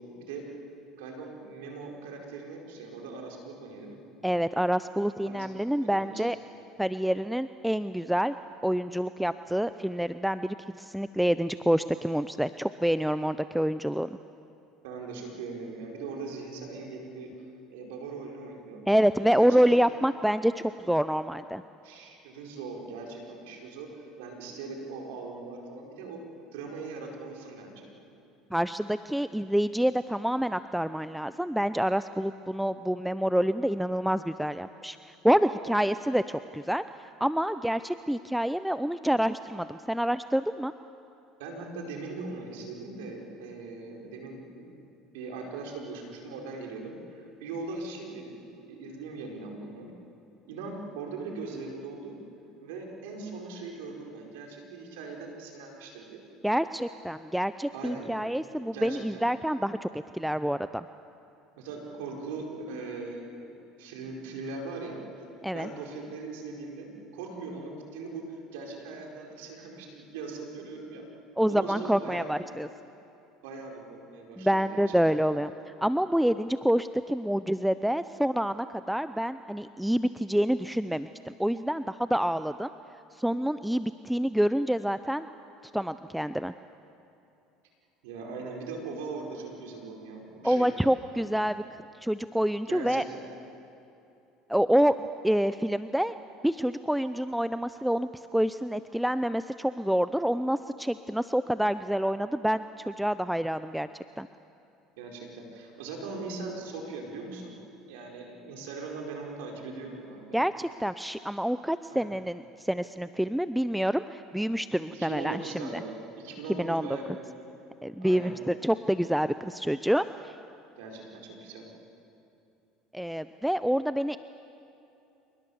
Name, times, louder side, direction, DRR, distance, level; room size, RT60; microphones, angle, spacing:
voice 1, 0.1-0.4 1.0-4.0 5.2-5.5 5.8-6.2 14.8-17.3 17.7-18.8 19.3-19.8 21.8-26.2 26.5-27.9 41.4-44.7 45.1-49.9 50.5-52.2 52.6-56.2 57.7-58.1 58.7-59.2 61.6-63.5 63.8-65.3 65.5-71.1 71.5-72.3 73.4-74.8 88.0-90.7 92.7-93.2 105.0-107.6 107.9-110.4 111.9-112.1 114.9-117.2 118.0-118.3 120.8-121.7, right 3 dB, 75° right, 0 dB, 4.7 m, -40 dB
voice 2, 4.2-6.4 6.8-8.4 8.6-14.2 18.9-21.6 28.5-36.8 37.2-40.7 56.4-60.8 65.4-65.7 71.4-72.7 74.4-75.5 75.8-82.7 83.1-85.3 85.7-86.5 90.4-91.6 92.0-93.0 94.5-94.9 95.2-96.1 96.4-103.9 104.2-104.3 110.3-115.7 116.5-116.9 117.8-120.3 122.9-124.2, equal, ahead, 13 dB, 0.6 m, -27 dB
27.0 x 20.5 x 7.1 m, 2.8 s
hypercardioid pair, 75°, 0 cm